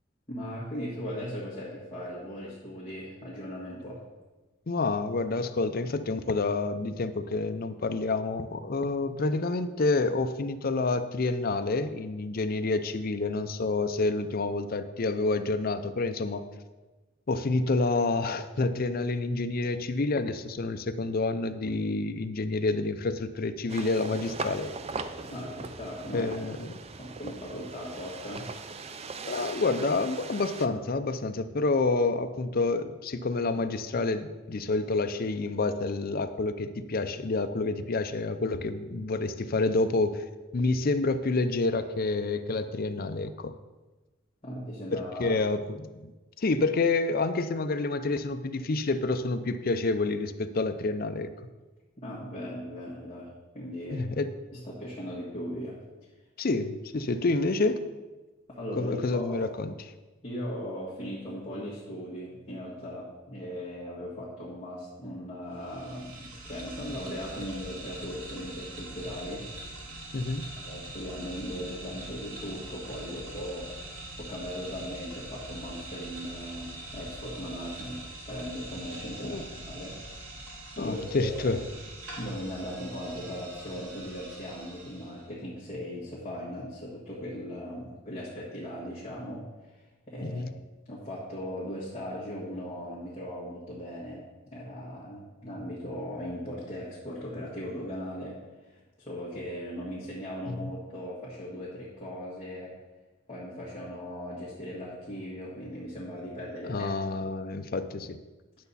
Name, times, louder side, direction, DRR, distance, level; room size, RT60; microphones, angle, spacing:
voice 1, 0.3-4.0 25.2-26.5 27.0-28.5 44.4-45.3 52.0-53.3 53.5-54.0 54.5-55.8 58.5-59.5 60.2-69.8 70.6-80.0 80.7-81.6 82.2-90.5 90.8-94.2 94.5-102.7 103.3-106.9 107.2-107.3, equal, 30° left, -7 dB, 1.6 m, -38 dB
voice 2, 4.7-16.4 17.3-24.7 26.1-26.7 29.2-40.2 40.5-43.5 44.9-46.1 46.4-51.3 53.9-54.3 56.4-57.8 58.8-59.7 70.1-70.5 79.3-79.4 80.8-81.6 90.2-90.5 100.5-100.7 106.6-108.2, left 3 dB, 45° left, 10 dB, 0.5 m, -28 dB
sound 1, 23.7-30.7, right 4 dB, 30° right, 0.4 m, -40 dB
sound 2, 65.5-85.2, right 1 dB, 80° right, 2.4 m, -43 dB
10.5 x 6.8 x 4.1 m, 1.2 s
head